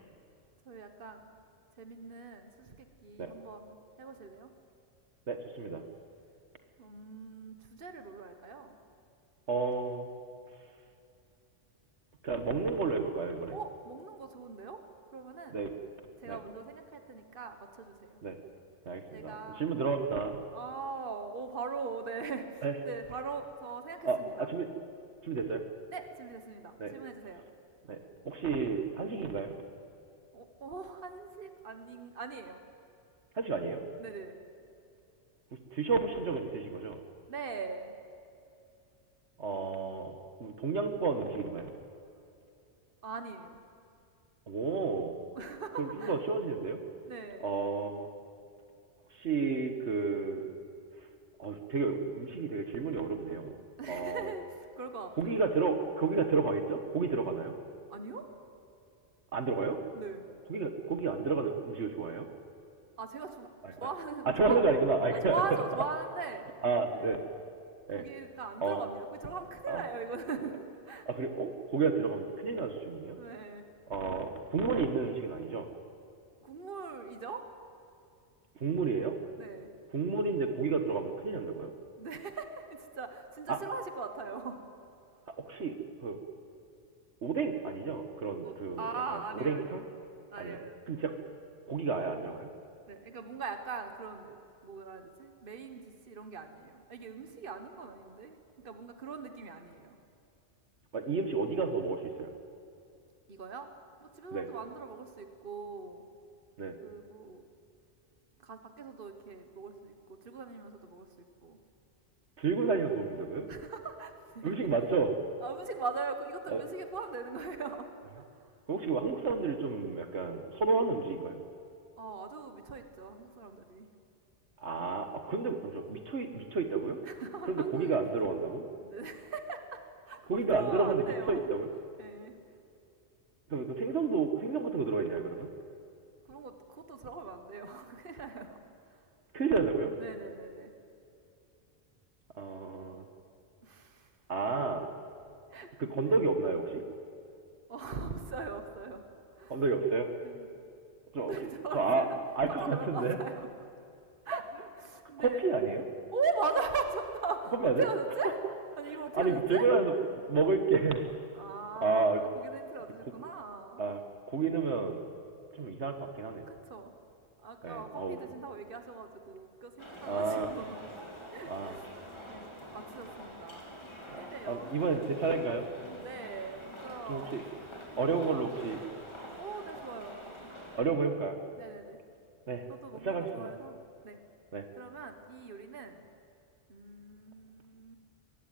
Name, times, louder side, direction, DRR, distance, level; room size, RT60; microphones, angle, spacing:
voice 1, 0.6-1.3 1.8-4.5 6.8-8.8 13.5-14.8 15.1-15.6 16.2-18.2 19.1-19.7 20.5-24.5 25.9-27.4 30.3-32.6 34.0-34.4 37.3-37.9 43.0-43.6 45.3-46.3 47.0-47.5 53.8-55.4 57.9-58.3 59.9-60.3 63.0-64.6 65.1-66.5 66.9-67.2 67.9-71.1 73.2-73.6 76.4-77.4 79.4-79.7 82.0-84.6 88.4-89.7 90.3-90.9 92.9-94.4 94.6-100.0 103.3-103.7 104.0-106.0 106.8-107.4 108.4-109.9 110.2-111.1 111.4-111.6 113.5-114.7 115.4-117.9 122.0-123.9 127.0-128.0 128.8-129.8 130.1-131.5 132.0-132.3 136.3-138.6 140.0-140.7 143.6-144.1 145.5-145.8 147.7-149.1 149.4-149.6 150.2-150.5 151.2-152.2 152.5-153.5 154.2-155.5 156.1-158.3 158.8-159.6 161.3-163.8 166.4-166.9 167.4-170.9 171.3-171.9 172.3-173.7 174.1-175.0 176.0-177.3 177.9-178.6 179.4-180.2 181.6-182.0 182.7-184.2 184.8-186.1 186.7-188.0, right 5 dB, 50° right, 7 dB, 1.5 m, -40 dB
voice 2, 5.3-5.8 9.5-10.1 12.2-13.6 15.5-15.7 16.3-16.4 18.2-18.4 18.9-20.4 22.6-22.7 24.0-24.7 25.2-25.6 26.8-26.9 27.9-28.0 28.2-29.5 33.3-33.9 35.7-37.0 39.4-41.7 44.5-45.1 45.8-46.8 47.4-48.1 49.2-50.5 51.4-53.5 53.9-54.3 55.2-57.5 59.3-59.8 60.5-62.3 63.6-63.7 64.3-65.4 66.6-67.2 67.9-68.0 68.6-68.8 69.7-69.8 71.1-73.2 73.9-75.7 78.6-79.2 79.9-81.7 83.5-83.6 85.4-86.2 87.2-88.9 89.1-89.8 90.4-90.6 90.9-91.1 91.7-92.5 100.9-102.3 104.3-104.5 106.6-106.8 112.4-113.5 114.4-115.1 116.5-116.6 118.7-121.4 124.6-127.0 127.5-128.6 130.3-131.7 133.5-135.5 139.3-139.9 142.4-143.0 144.3-144.9 145.8-146.8 149.5-150.1 151.1-151.3 151.7-152.0 152.3-153.2 154.3-154.4 155.2-155.8 157.6-157.9 159.1-161.0 161.8-162.2 163.8-164.0 164.3-165.0 165.6-166.5 167.6-168.2 170.0-170.5 171.5-171.8 174.1-174.2 174.5-175.7 177.1-177.4 178.0-178.8 180.7-181.4 182.5-182.7 183.0-183.5 184.5-184.6, right 4 dB, 75° right, 6 dB, 1.7 m, -31 dB
sound 1, 169.8-180.8, equal, 25° left, 3.2 m, -46 dB
22.5 x 16.0 x 9.3 m, 2.6 s
omnidirectional pair, 1.2 m